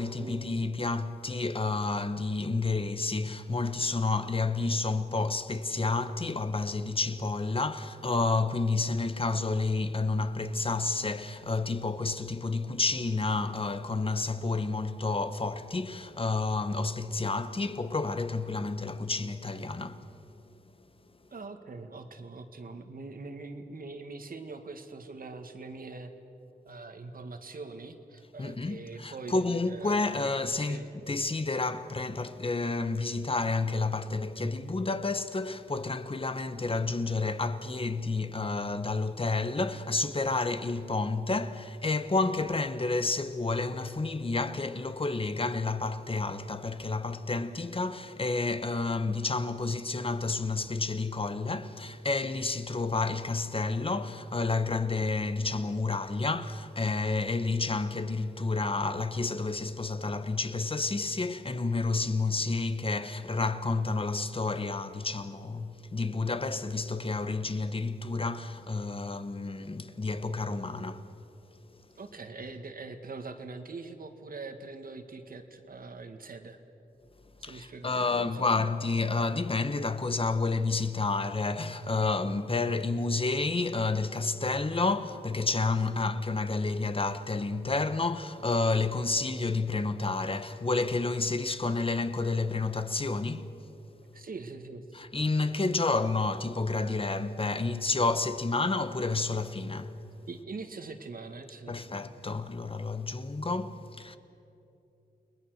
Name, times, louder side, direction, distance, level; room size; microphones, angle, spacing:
voice 1, 0.0-20.1 28.4-71.1 77.4-93.5 94.9-99.9 101.7-104.2, left 3 dB, 35° left, 1.2 m, -30 dB
voice 2, 21.3-26.1 26.7-30.1 30.5-30.9 72.0-76.6 77.4-78.6 85.9-86.0 94.1-95.0 100.3-102.0, right 3 dB, 65° right, 1.9 m, -43 dB
30.0 x 21.0 x 6.6 m
wide cardioid pair, 80°, 16 cm